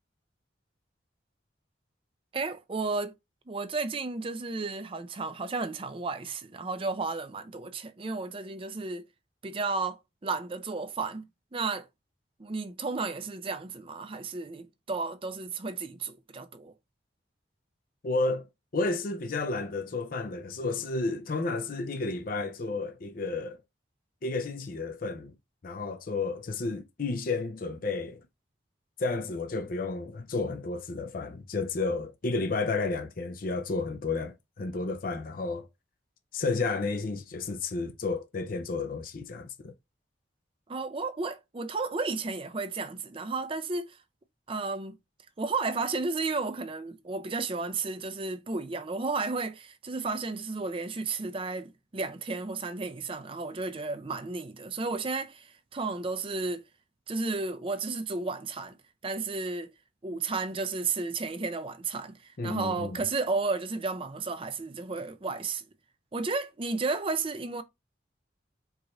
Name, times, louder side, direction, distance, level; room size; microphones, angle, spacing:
voice 1, 2.3-3.1 3.5-9.1 9.4-11.2 11.5-11.9 12.4-16.7 40.7-43.9 44.5-45.0 45.4-56.6 57.1-58.8 59.0-59.7 60.0-62.1 62.4-65.6 66.1-67.6, right 3 dB, 30° right, 0.5 m, -33 dB
voice 2, 18.0-18.5 18.7-23.6 24.2-25.3 25.6-28.2 29.0-35.7 36.3-39.7 62.4-63.0, left 3 dB, 50° left, 0.5 m, -32 dB
4.7 x 2.5 x 4.1 m
head